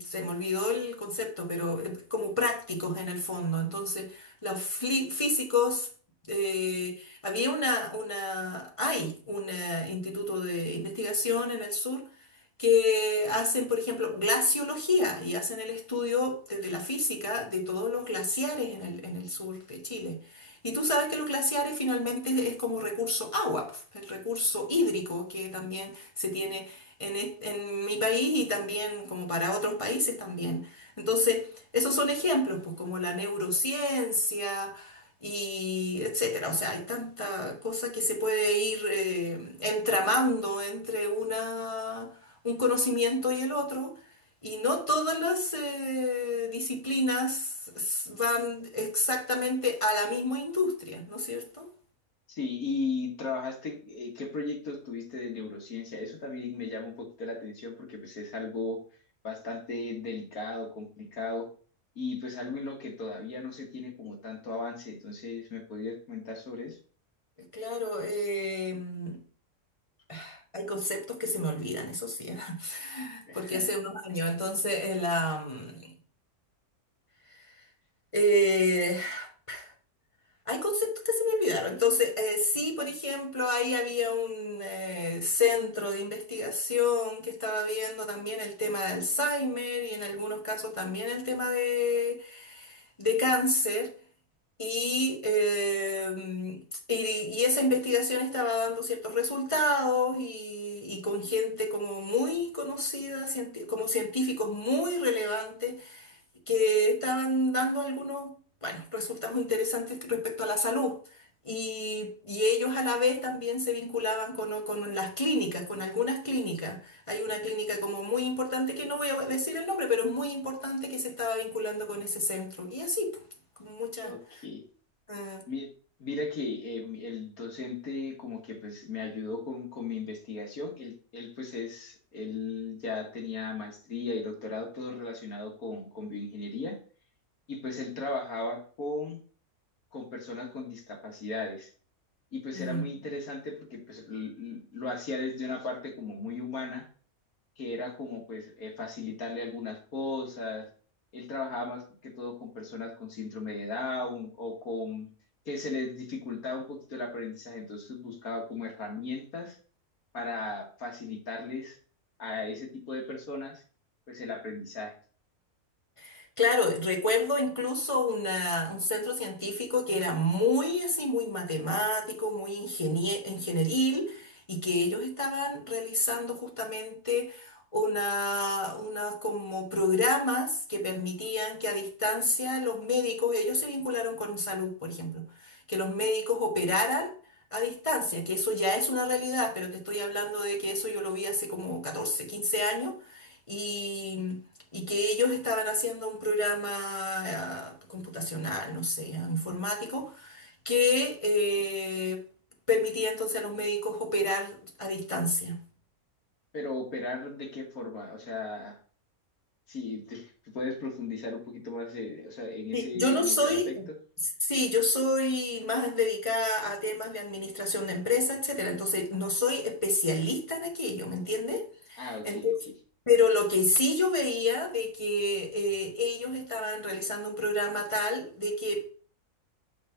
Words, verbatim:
se me olvidó el concepto, pero como prácticos en el fondo. Entonces, los físicos, eh, había una, una, hay un instituto de investigación en el sur que hacen, por ejemplo, glaciología y hacen el estudio desde la física de todos los glaciares en el, en el sur de Chile. Y tú sabes que los glaciares finalmente es como recurso agua, el recurso hídrico que también se tiene en, en mi país y también como para otros países también. Entonces, esos son ejemplos, pues como la neurociencia y etcétera. O sea, hay tanta cosa que se puede ir eh, entramando entre una, un conocimiento y el otro, y no todas las eh, disciplinas van exactamente a la misma industria, ¿no es cierto? Sí, y trabajaste, ¿qué proyectos tuviste de neurociencia? Eso también me llama un poquito la atención porque pues es algo bastante delicado, complicado, y pues algo en lo que todavía no se tiene como tanto avance. Entonces, ¿me podrías comentar sobre eso? Claro, eh, hay conceptos que se me olvidan, eso sí, porque hace unos años. Entonces, la, eh, hay conceptos que se me olvidaron. Entonces, eh, sí, por ejemplo, ahí había un eh, centro de investigación que estaba viendo también el tema de Alzheimer y en algunos casos también el tema de, de cáncer. Y, eh, y, y esa investigación estaba dando ciertos resultados y, y con gente como muy conocida, como científicos muy relevantes que estaban dando algunos, bueno, resultados interesantes respecto a la salud. Y, y ellos a la vez también se vinculaban con, con las clínicas, con algunas clínicas. Hay una clínica como muy importante, que no voy a decir el nombre, pero es muy importante, que se estaba vinculando con ese centro. Y así, como muchas... Okay. Uh, Mi- Mira que eh, el docente como que pues me ayudó con, con mi investigación. Él, él pues es, él ya tenía maestría y doctorado, todo relacionado con, con bioingeniería, y pues él trabajaba con, con personas con discapacidades. Y pues era muy interesante porque pues l- lo hacía desde una parte como muy humana, que era como pues eh, facilitarle algunas cosas. Él trabajaba más que todo con personas con síndrome de Down o con que se les dificultaba un poquito el aprendizaje, entonces buscaba como herramientas para facilitarles a ese tipo de personas pues el aprendizaje. Claro, recuerdo incluso una, un centro científico que era muy así, muy matemático, muy ingenie- ingenieril, y que ellos estaban realizando justamente una, una como programas que permitían que a distancia los médicos, ellos se vincularon con salud, por ejemplo, que los médicos operaran a distancia, que eso ya es una realidad, pero te estoy hablando de que eso yo lo vi hace como catorce, quince años, y, y que ellos estaban haciendo un programa eh, computacional, no sé, informático, que eh, permitía entonces a los médicos operar a distancia. Pero operar ¿de qué forma? O sea, si te, te puedes profundizar un poquito más eh, o sea, en Sí, Yo ese, no en ese soy, aspecto. sí, yo soy más dedicada a temas de administración de empresas, etcétera. Entonces, no soy especialista en aquello, ¿me entiendes? Ah, ok, ok. Entonces, pero lo que sí yo veía de que eh, ellos estaban realizando un programa tal de que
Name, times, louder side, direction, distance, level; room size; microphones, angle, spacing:
voice 1, 0.0-5.9 6.3-12.1 12.6-31.5 31.7-43.9 44.4-51.7 67.5-69.2 70.1-75.9 77.4-77.5 78.1-79.7 80.5-93.9 94.6-106.1 106.5-108.3 108.6-111.0 111.4-123.1 123.6-124.1 125.1-125.4 142.5-142.9 166.0-187.1 187.5-194.4 194.7-202.2 202.7-205.6 212.7-213.8 214.4-222.5 223.1-228.9, left 2 dB, 25° left, 1.0 m, -29 dB
voice 2, 52.3-58.8 59.2-61.5 62.0-66.8 73.3-73.7 124.0-124.6 125.5-125.7 126.0-136.8 137.5-139.2 139.9-141.7 142.3-146.9 147.6-150.7 151.1-155.1 155.5-159.6 160.1-161.8 162.2-163.6 164.1-165.0 206.5-208.8 209.7-213.8 222.0-222.5, left 3 dB, 75° left, 2.0 m, -36 dB
6.3 x 3.5 x 5.6 m
omnidirectional pair, 1.6 m